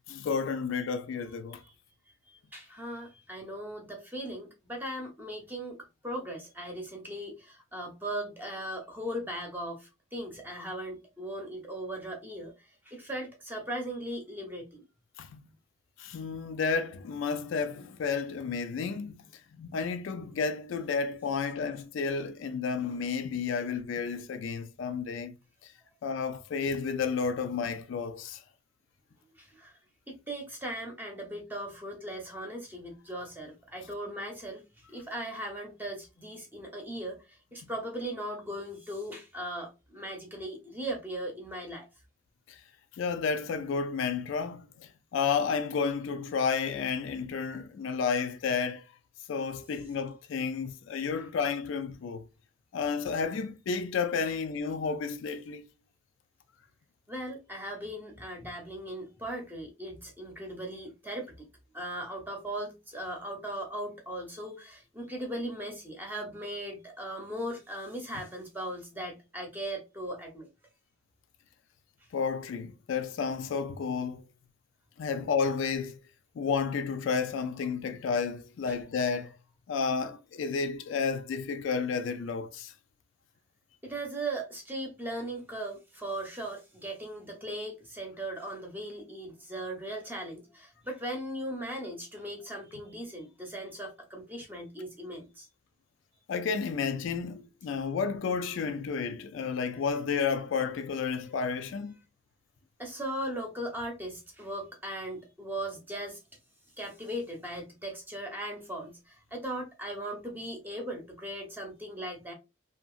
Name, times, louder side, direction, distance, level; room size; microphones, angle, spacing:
voice 1, 0.1-1.6 15.2-15.5 16.0-19.3 19.5-25.4 25.6-25.7 26.0-28.4 37.6-37.7 42.5-42.6 43.0-48.9 49.3-52.3 52.7-55.7 72.1-74.2 75.0-76.0 76.4-79.4 79.7-82.7 96.3-102.0, left 5 dB, 70° left, 0.3 m, -31 dB
voice 2, 2.3-5.8 6.0-14.8 29.4-29.8 30.1-41.9 51.1-51.3 57.1-61.5 61.7-70.5 78.7-78.8 83.8-95.5 102.8-106.2 106.8-112.3, right 1 dB, 10° right, 0.7 m, -38 dB
2.8 x 2.5 x 2.3 m
head